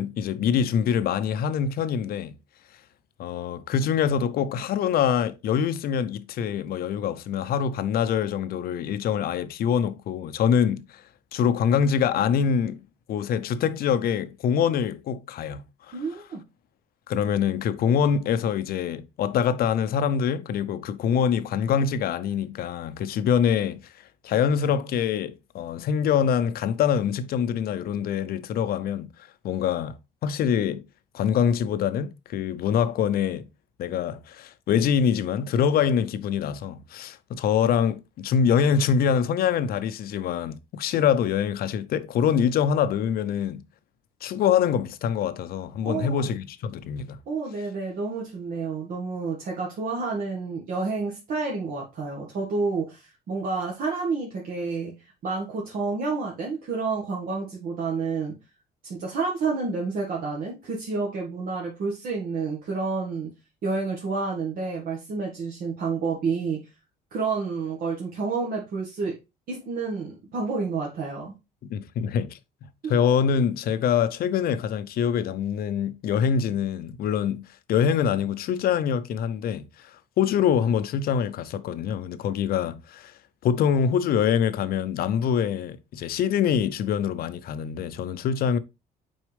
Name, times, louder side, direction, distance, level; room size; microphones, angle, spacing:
voice 1, 0.0-2.3 3.2-11.0 11.3-12.8 13.1-15.6 17.1-23.8 24.2-29.1 29.4-30.0 30.2-30.8 31.1-33.5 33.8-43.6 44.2-47.2 71.7-72.4 72.9-77.4 77.7-79.9 80.2-83.1 83.4-88.6, left 8 dB, 65° left, 0.7 m, -24 dB
voice 2, 15.9-16.4 45.8-46.3 47.3-54.9 55.2-58.3 58.8-63.3 63.6-66.7 67.1-69.2 69.5-71.4 72.8-73.0, right 4 dB, 60° right, 1.6 m, -29 dB
6.3 x 4.4 x 3.4 m
cardioid pair, 110°, 17 cm